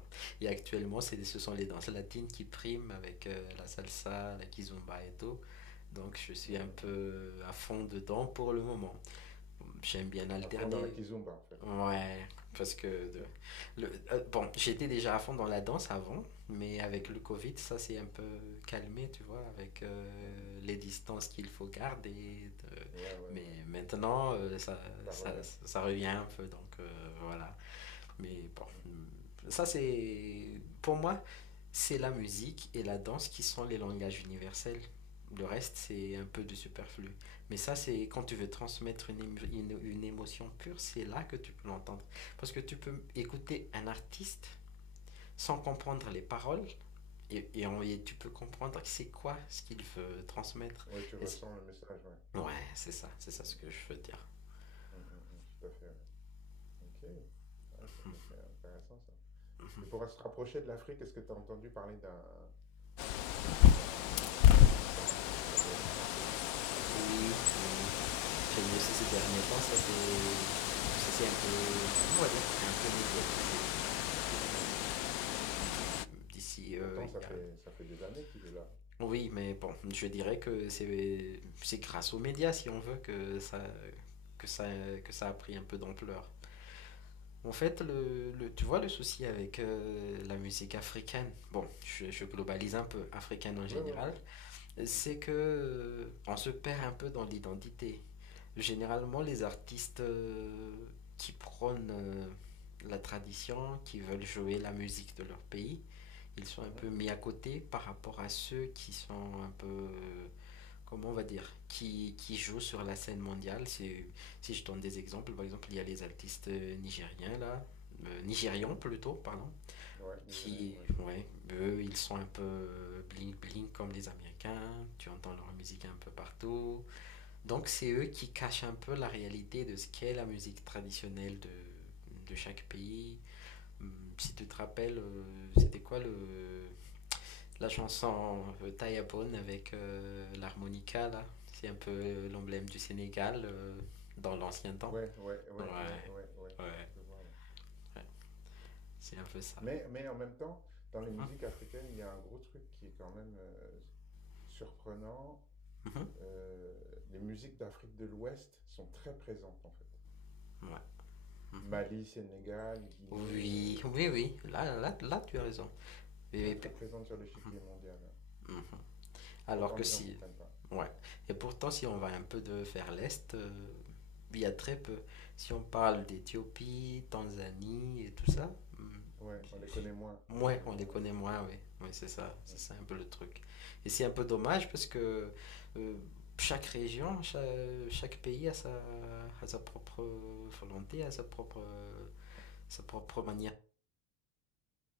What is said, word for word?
Et actuellement, c'est, ce sont les danses latines qui priment avec euh, la salsa, la kizomba et tout. Donc je suis un peu à fond dedans pour le moment. J'aime bien alterner. À fond dans la kizomba, en fait. Ouais, parce que... De, le, euh, bon, j'étais déjà à fond dans la danse avant, mais avec le Covid, ça s'est un peu calmé, tu vois, avec euh, les distances qu'il faut garder. De, ouais, ouais. Mais maintenant, euh, ça, ça, ça, ça revient un peu, donc euh, voilà. Mais bon, ça c'est... Pour moi, c'est la musique et la danse qui sont les langages universels. Le reste, c'est un peu du superflu. Mais ça, c'est quand tu veux transmettre une, une, une émotion pure, c'est là que tu peux l'entendre. Parce que tu peux écouter un artiste sans comprendre les paroles et, et, on, et tu peux comprendre c'est quoi ce qu'il veut transmettre. Oui, tu et ressens le message, ouais. Ouais, c'est ça, c'est ça ce que je veux dire. Mmh, mmh, tout à fait, ouais. Ok, ouais, c'est, c'est intéressant ça. Mmh. Et pour se rapprocher de l'Afrique, est-ce que tu as entendu parler d'un... Oui, j'ai vu aussi ces derniers temps, ça c'est un peu, on va dire, un peu médiatisé. D'ici, euh, Attends, ça, a... fait, ça fait des années qu'il est là. Oui, mais bon, je dirais que c'est, c'est grâce aux médias, si on veut, que ça, que ça, que ça a pris un peu d'ampleur. En fait, le, le, tu vois le souci avec euh, la musique africaine, bon, je, je globalise un peu, africaine en général, ouais, ouais. C'est que euh, on se perd un peu dans l'identité. Généralement, les artistes euh, qui prônent euh, la tradition, qui veulent jouer la musique de leur pays, ils sont un peu mis à côté par rapport à ceux qui sont un peu... Euh, comment on va dire, qui, qui jouent sur la scène mondiale. Si, si je donne des exemples, par exemple, il y a les artistes nigériens, là, euh, nigérians plutôt, pardon, ouais, qui, ouais. Ouais, eux, ils sont un peu bling-bling comme les Américains, tu entends leur musique un peu partout. Donc, c'est eux qui cachent un peu la réalité de ce qu'est la musique traditionnelle de, de chaque pays. Si tu te rappelles, euh, c'était quoi le... La chanson euh, Tayabon avec euh, l'harmonica, là, c'est un peu euh, l'emblème du Sénégal euh, dans l'ancien temps. Ouais, ouais, ouais. ouais, ouais, ouais, ouais. ouais. ouais. C'est un peu ça. Mais, mais en même temps, dans les musiques africaines, il y a un gros truc qui est quand même euh, surprenant. Mm-hmm. Euh, les musiques d'Afrique de l'Ouest sont très présentes, en fait. Ouais. Mm-hmm. Mali, Sénégal, Guinée. Oui, oui, oui. Là, là, là tu as raison. Et très présente sur l'échiquier mondial. Mmh. Alors que si... Ouais. Et pourtant, si on va un peu de vers l'Est, euh, il y a très peu. Si on parle d'Éthiopie, Tanzanie et tout ça... Ouais, on les connaît moins. Ouais, on les connaît moins, oui. Oui, c'est ça. C'est ça un peu le truc. Et c'est un peu dommage parce que euh, chaque région, chaque, chaque pays a sa, a sa propre volonté, a sa propre, sa propre manière.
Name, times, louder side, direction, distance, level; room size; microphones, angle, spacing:
voice 1, 0.0-9.3 9.8-10.9 11.6-12.3 12.5-22.5 23.0-28.5 28.8-29.1 29.4-31.4 31.7-34.9 35.3-41.2 41.6-44.5 45.4-46.7 47.3-48.3 48.6-51.4 52.3-53.0 53.3-54.2 59.6-59.7 66.9-67.9 68.2-70.7 71.0-73.6 74.3-74.8 75.6-76.0 76.3-77.1 79.0-83.9 84.4-86.2 86.6-86.9 87.4-98.0 98.6-100.9 101.2-102.3 102.8-105.8 106.4-110.3 110.6-110.7 110.9-117.6 118.0-119.9 120.3-131.8 132.1-135.6 135.9-136.7 137.1-141.3 141.6-143.8 144.2-144.9 145.6-146.1 146.6-146.9 149.1-149.5 151.2-151.3 155.9-156.1 160.6-160.8 161.5-161.6 163.1-166.0 166.3-166.7 168.5-168.6 169.2-170.2 170.7-173.8 174.3-179.0 179.6-179.8 180.3-183.0 183.5-186.0 186.4-189.6 190.0-191.2 191.6-192.5 192.9-193.5, left 9 dB, 50° left, 0.9 m, -40 dB
voice 2, 6.4-6.9 10.4-11.6 12.0-12.1 12.9-13.3 16.9-17.2 20.2-20.5 22.9-23.5 25.1-25.5 28.7-29.0 50.9-52.2 53.4-53.7 54.9-56.0 56.8-57.3 57.7-59.2 59.8-62.5 63.8-66.5 75.0-75.1 76.8-78.8 92.2-92.4 93.6-94.2 94.9-95.0 106.6-106.9 118.5-118.8 119.9-120.9 144.9-146.6 147.0-147.4 149.6-153.9 154.5-155.4 156.1-159.8 161.6-163.8 166.4-168.1 169.7-170.5 179.2-181.0 182.5-182.6, right 1 dB, ahead, 0.6 m, -49 dB
Bird, 63.0-76.1, left 12 dB, 75° left, 0.6 m, -32 dB
5.3 x 3.3 x 5.4 m
cardioid pair, 155°, 40 cm